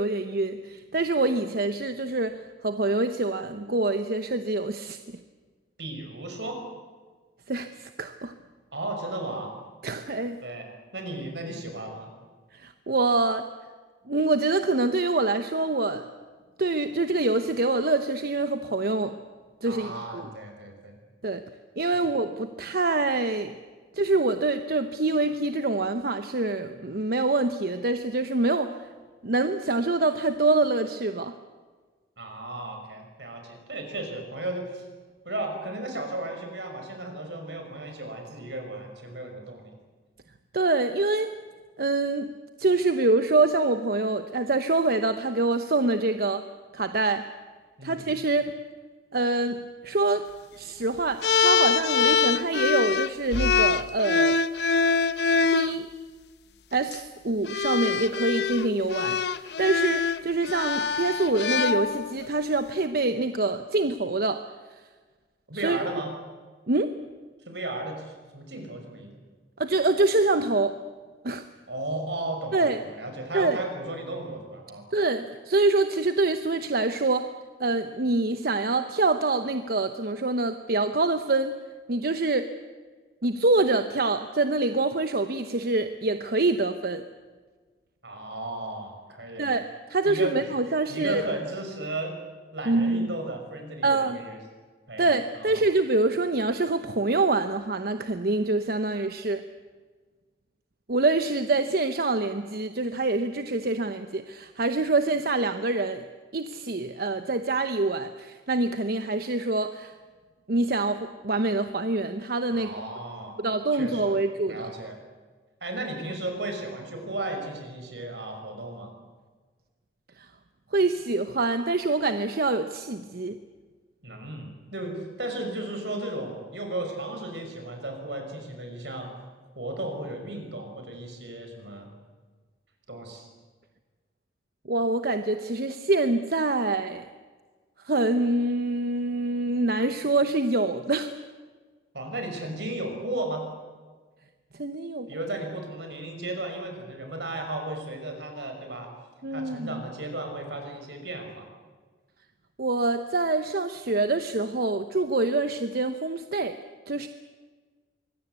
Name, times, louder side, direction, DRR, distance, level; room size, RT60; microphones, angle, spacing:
voice 1, 0.0-2.4 2.6-5.0 7.5-8.3 9.8-10.4 12.5-13.4 14.1-16.1 16.6-19.2 19.6-20.3 21.2-21.4 21.8-23.5 23.9-28.7 29.2-31.3 40.5-41.3 41.8-42.3 42.6-46.4 46.7-47.2 47.8-48.5 49.1-50.3 50.6-54.4 55.4-55.9 56.7-64.4 65.6-65.8 66.7-66.9 69.6-70.8 71.2-71.4 72.5-72.8 73.3-73.6 74.9-77.3 77.6-81.6 81.9-82.5 83.2-87.0 89.4-91.2 92.7-93.1 93.8-94.2 95.0-99.4 100.9-106.0 106.3-109.9 110.5-112.7 113.4-114.7 120.7-123.4 134.7-137.1 137.8-141.1 144.6-145.1 149.2-149.8 152.6-156.6 156.9-157.1, right 2 dB, 60° right, 8 dB, 1.0 m, -25 dB
voice 2, 5.8-6.6 8.7-9.5 10.4-10.7 10.9-12.1 19.6-21.0 21.9-22.1 32.2-34.8 35.2-39.7 47.8-48.0 65.5-66.1 67.5-69.1 71.7-74.9 88.0-89.5 90.0-90.4 90.9-92.2 92.5-94.4 94.9-95.1 95.4-95.5 112.5-113.4 113.7-114.2 114.5-115.0 115.6-118.9 124.0-129.1 129.6-131.9 132.9-133.3 141.9-143.5 145.1-148.9 149.3-151.5, right 1 dB, 85° right, 4 dB, 5.9 m, -34 dB
sound 1, 51.2-55.7 56.7-57.0 57.5-62.3, left 5 dB, 70° left, 0.8 m, -24 dB
25.5 x 21.5 x 8.3 m, 1.4 s
head